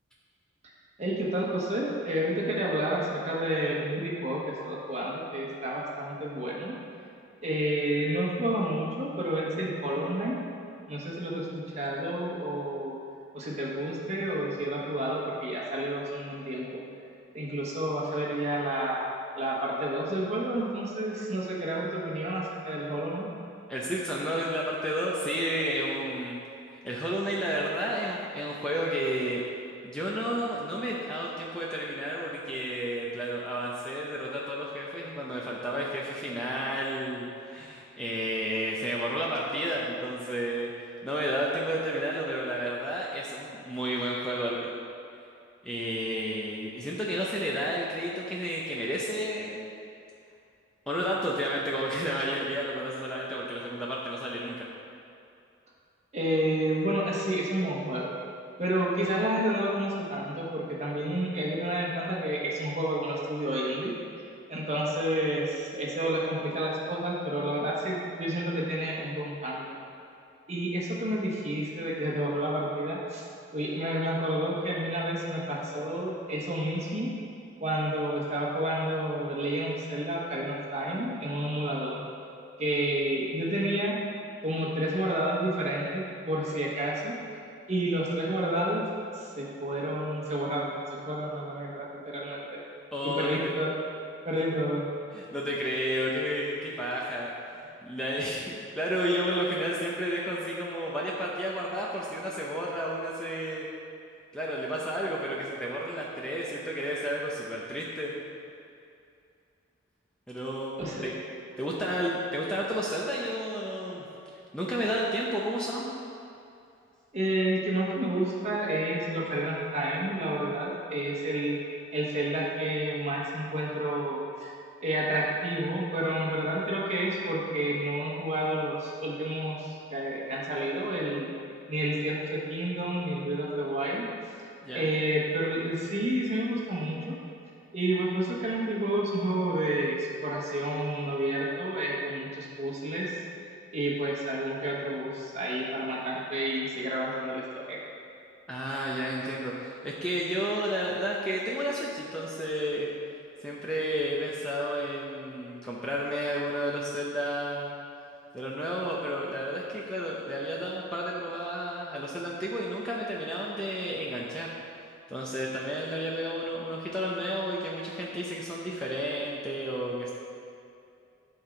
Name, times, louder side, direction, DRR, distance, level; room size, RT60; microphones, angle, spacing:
voice 1, 1.0-6.7 7.4-10.3 10.9-13.0 13.3-16.8 17.3-19.1 19.4-23.3 56.1-58.1 58.6-63.9 64.5-69.8 70.5-73.2 73.5-77.1 77.6-82.1 82.6-83.9 84.4-87.1 87.7-88.8 89.2-90.8 91.0-92.6 93.0-93.7 94.2-94.8 110.8-111.1 117.1-121.6 121.9-124.5 124.8-131.3 131.7-134.0 134.7-137.1 137.7-143.2 143.7-147.8, right 1 dB, 35° right, -4 dB, 1.3 m, -30 dB
voice 2, 23.7-26.4 26.7-29.4 29.8-44.7 45.6-49.7 50.9-54.7 92.9-93.4 94.3-94.4 95.1-103.7 104.3-108.1 110.3-111.1 111.6-114.1 114.5-115.9 134.6-134.9 148.5-152.9 153.4-157.8 158.3-164.5 165.1-170.1, equal, 5° left, -5 dB, 0.7 m, -32 dB
11.0 x 4.6 x 3.8 m, 2.5 s
head